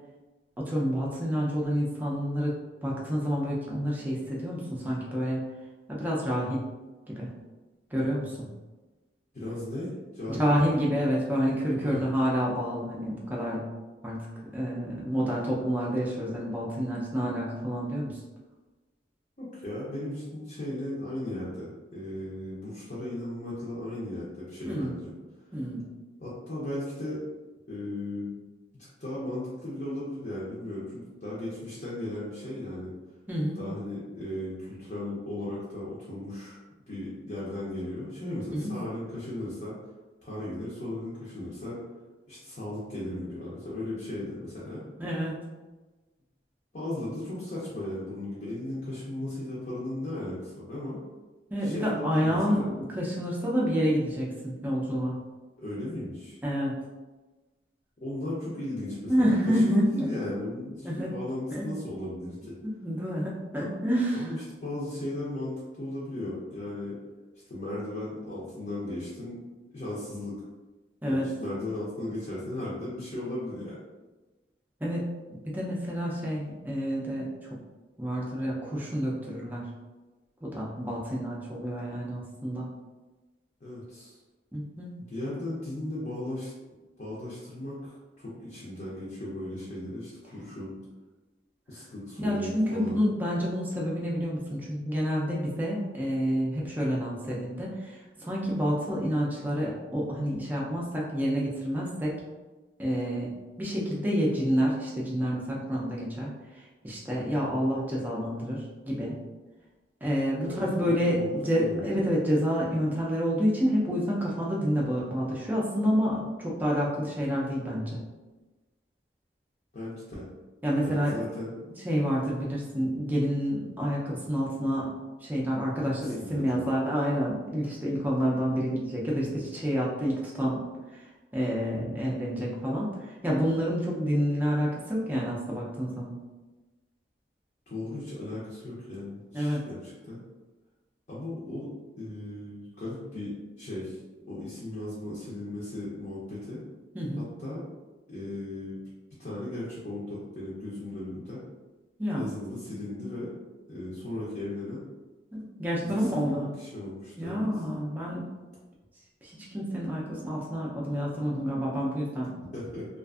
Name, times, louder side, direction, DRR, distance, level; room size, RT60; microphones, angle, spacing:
voice 1, 0.6-2.6 2.8-5.4 5.9-6.7 7.1-7.3 7.9-8.5 10.3-13.6 14.0-14.3 14.5-18.2 24.6-24.9 25.5-25.8 33.3-33.6 38.5-38.7 45.0-45.3 51.5-55.2 56.4-56.8 59.1-60.1 60.8-61.1 61.5-61.6 62.8-64.3 71.0-71.3 74.8-75.2 75.4-77.3 78.0-79.7 80.4-82.7 84.5-85.0 92.2-102.2 102.8-103.3 103.6-109.2 110.0-118.0 120.6-121.1 121.8-124.9 125.2-130.6 130.9-136.2 139.3-139.6 146.9-147.3 152.0-152.2 155.3-156.5 157.1-158.3 159.2-162.4, equal, 10° right, -5 dB, 0.4 m, -28 dB
voice 2, 9.3-10.7 11.8-12.0 19.4-25.1 26.2-27.2 27.7-28.3 29.0-32.9 33.5-36.6 36.9-39.7 40.2-41.8 42.3-44.8 46.7-51.0 51.6-52.6 55.6-56.4 58.0-62.5 63.6-63.7 64.1-67.0 67.5-69.4 69.7-70.4 71.1-73.8 83.6-84.2 85.1-86.5 87.0-90.8 91.7-93.1 110.4-111.8 119.7-120.3 120.8-121.5 126.0-126.7 137.7-140.2 141.1-144.0 144.3-146.6 147.2-147.6 148.1-148.8 149.2-151.4 152.1-153.3 153.7-154.8 155.8-157.4 162.5-162.8, left 1 dB, 40° left, -8 dB, 0.6 m, -36 dB
2.5 x 2.4 x 2.3 m, 1.2 s
head